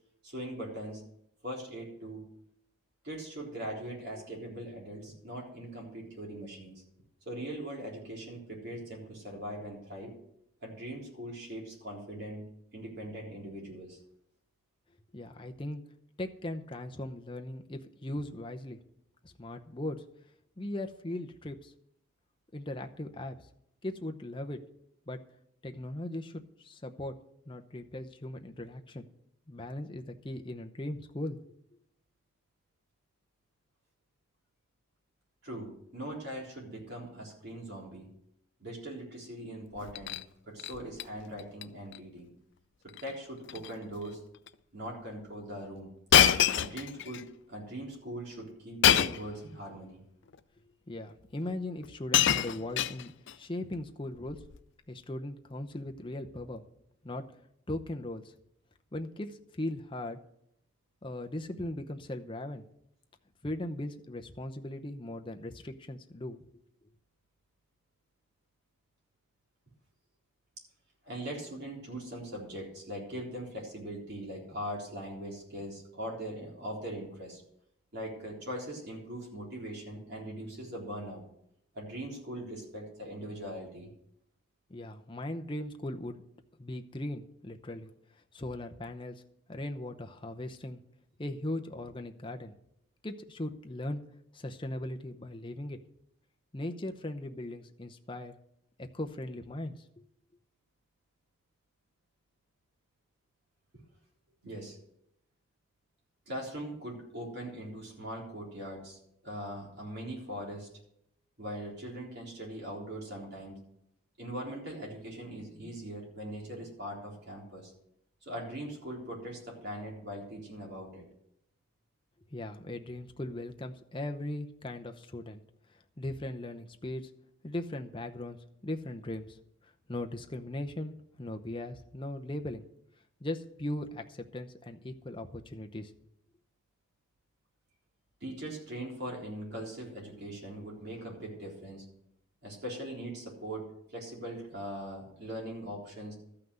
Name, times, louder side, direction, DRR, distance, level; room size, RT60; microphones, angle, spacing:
voice 1, 0.2-1.0 1.4-2.2 3.0-6.8 7.3-10.1 10.6-12.4 12.7-14.0 35.4-38.1 38.6-40.2 40.4-42.3 42.8-44.2 44.7-45.9 46.5-47.2 47.5-50.0 71.0-77.4 77.9-81.2 81.7-83.9 104.4-104.8 106.3-110.7 111.4-113.6 114.2-117.7 118.2-121.0 138.2-141.9 142.4-143.6 143.9-146.1, right 1 dB, 50° right, -2 dB, 3.8 m, -41 dB
voice 2, 15.1-15.8 16.2-18.8 19.2-20.0 20.6-21.7 22.5-23.5 23.8-24.6 25.1-25.2 25.6-27.1 27.5-29.1 29.5-31.4 50.9-53.1 53.4-54.4 54.9-56.6 57.0-57.2 57.7-58.2 58.9-60.2 61.0-62.6 63.4-66.4 84.7-86.2 86.6-87.9 88.3-89.2 89.5-90.8 91.2-92.5 93.0-94.0 94.3-95.8 96.5-98.3 98.8-99.7 122.3-125.4 126.0-127.1 127.4-128.4 128.6-129.4 129.9-132.7 133.2-135.9, left 1 dB, 25° left, 5 dB, 0.7 m, -38 dB
Shatter, 39.7-40.2 40.6-41.1 41.4-41.6 41.9-42.0 42.9-43.1 43.4-43.7 44.5-44.6 46.1-47.2 48.8-49.3 50.3-50.4 51.5-51.6 51.8-53.3 54.3-54.6, left 10 dB, 55° left, 0.4 m, -26 dB
13.0 x 5.9 x 7.9 m, 0.76 s
head